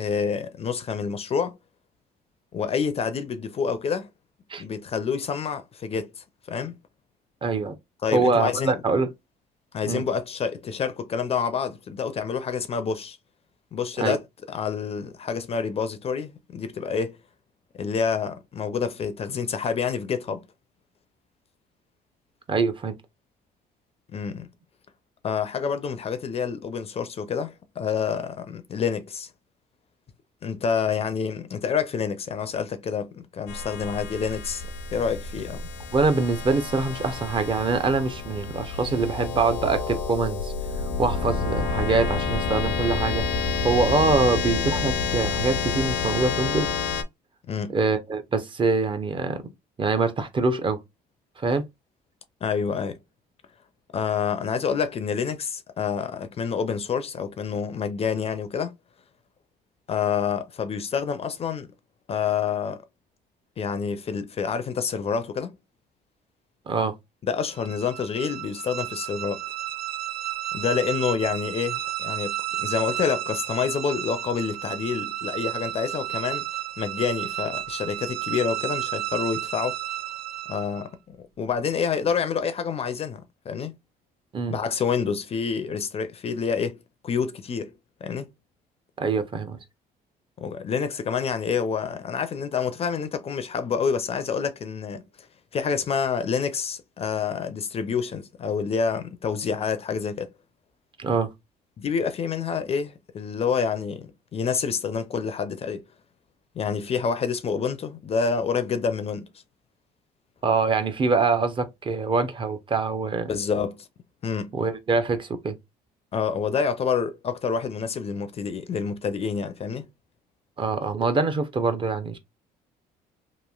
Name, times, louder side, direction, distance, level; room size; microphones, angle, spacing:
voice 1, 0.0-1.6 2.5-4.1 4.6-6.8 8.0-8.8 9.7-13.2 13.7-14.2 14.5-17.2 17.7-20.4 24.1-24.5 25.2-29.3 30.4-34.6 34.9-35.7 47.5-47.8 52.4-53.0 53.9-58.7 59.9-61.7 62.1-62.8 63.6-65.5 67.2-69.4 70.5-76.5 76.8-79.8 80.5-81.0 81.4-83.7 84.5-86.8 87.0-87.7 88.0-88.3 90.4-95.0 95.5-100.3 101.8-105.9 106.6-109.3 113.3-113.9 114.2-114.5 116.1-119.9, left 6 dB, 35° left, 0.4 m, -28 dB
voice 2, 7.4-7.7 8.1-9.1 9.8-10.0 14.0-14.2 22.5-23.0 35.9-46.7 47.7-49.4 49.8-50.8 51.4-51.6 66.7-66.9 84.3-84.6 89.0-89.6 101.0-101.3 110.4-113.3 114.5-115.6 120.6-122.2, right 4 dB, 30° right, 0.6 m, -24 dB
sound 1, 33.5-47.0, left 5 dB, 90° left, 0.7 m, -29 dB
sound 2, 67.5-80.9, right 13 dB, 70° right, 0.5 m, -32 dB
3.0 x 2.5 x 2.3 m
cardioid pair, 110°, 17 cm